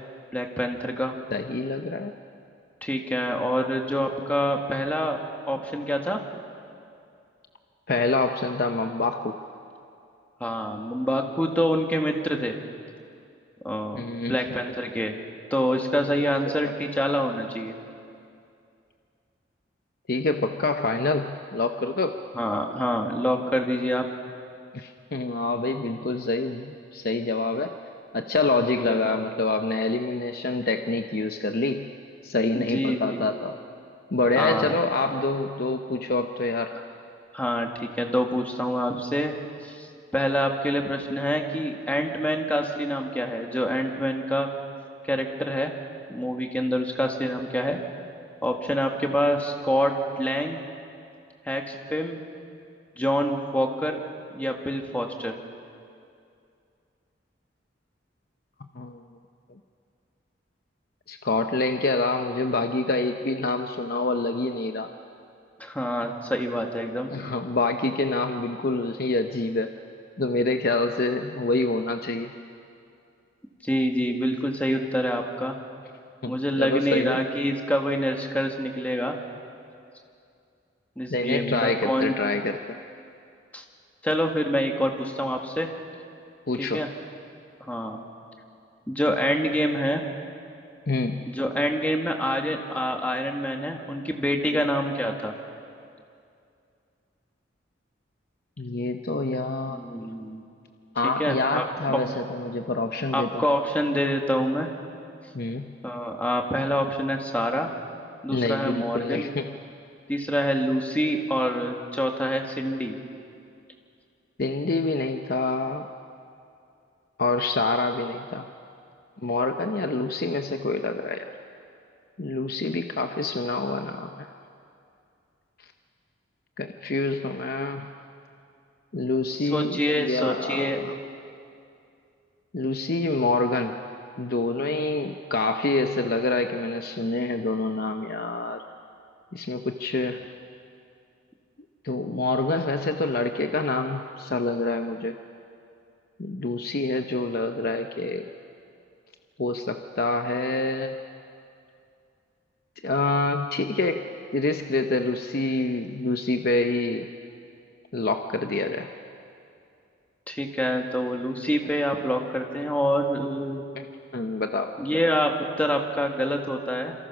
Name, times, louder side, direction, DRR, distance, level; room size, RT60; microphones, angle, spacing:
voice 1, 0.3-1.1 2.8-5.2 5.4-6.2 10.4-12.6 13.6-15.1 15.5-17.8 22.3-24.1 28.8-29.2 32.5-33.3 34.4-34.8 36.7-36.8 37.3-39.3 39.6-39.9 40.1-44.5 45.1-45.7 46.1-47.8 48.4-50.6 51.5-52.2 53.0-54.0 54.3-55.4 65.6-67.1 73.6-75.6 76.2-79.2 81.0-82.1 83.5-83.6 84.0-85.7 86.6-86.9 87.7-88.0 88.9-90.0 91.3-95.3 99.7-100.4 101.2-102.1 103.1-104.7 105.8-107.7 108.2-109.3 110.1-112.9 129.4-130.9 160.3-163.6 164.8-166.9, equal, 10° left, 2 dB, 1.8 m, -26 dB
voice 2, 1.3-2.1 7.9-9.3 13.9-14.4 16.6-16.7 20.1-22.1 24.7-27.7 28.1-31.9 32.2-33.5 34.1-36.8 58.6-59.0 61.1-64.9 67.1-69.7 70.2-72.3 76.2-77.2 81.1-82.8 86.5-86.8 90.9-91.3 94.5-94.6 98.6-100.1 100.9-103.4 105.3-105.7 108.3-109.5 114.4-115.9 117.2-118.5 119.2-121.3 122.2-124.3 126.6-127.9 128.9-130.7 132.5-133.7 134.2-138.6 139.3-140.2 141.8-145.2 146.2-148.2 149.4-151.0 152.8-154.1 154.3-157.1 157.9-158.9 163.7-163.9 164.1-164.7, left 3 dB, 55° left, 6 dB, 0.8 m, -26 dB
27.5 x 26.0 x 6.1 m, 2.5 s
head